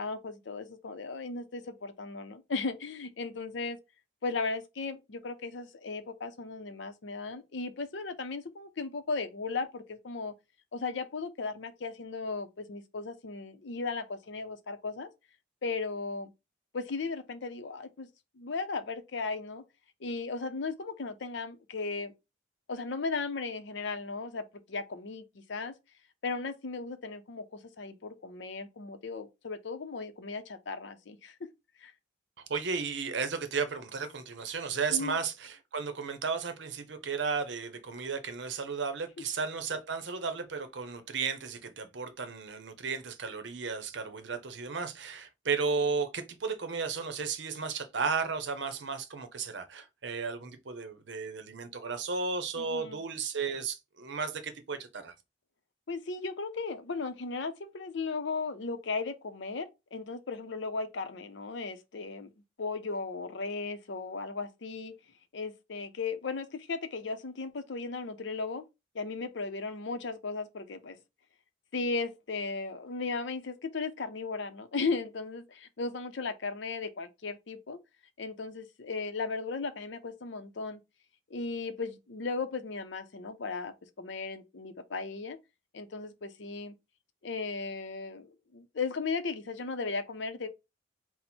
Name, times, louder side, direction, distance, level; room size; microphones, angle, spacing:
voice 1, 0.0-3.8 4.2-10.3 10.7-15.1 15.6-16.3 16.7-18.1 18.4-19.6 20.0-22.1 22.7-25.7 26.2-31.3 31.8-31.9 34.9-35.2 52.6-53.0 55.9-62.3 62.6-64.9 65.3-68.6 68.9-71.0 71.7-77.8 78.2-80.8 81.3-85.4 85.7-86.7 87.2-90.5, left 4 dB, 70° left, 0.6 m, -36 dB
voice 2, 32.4-55.1, right 5 dB, 65° right, 0.7 m, -34 dB
4.1 x 2.1 x 4.3 m
head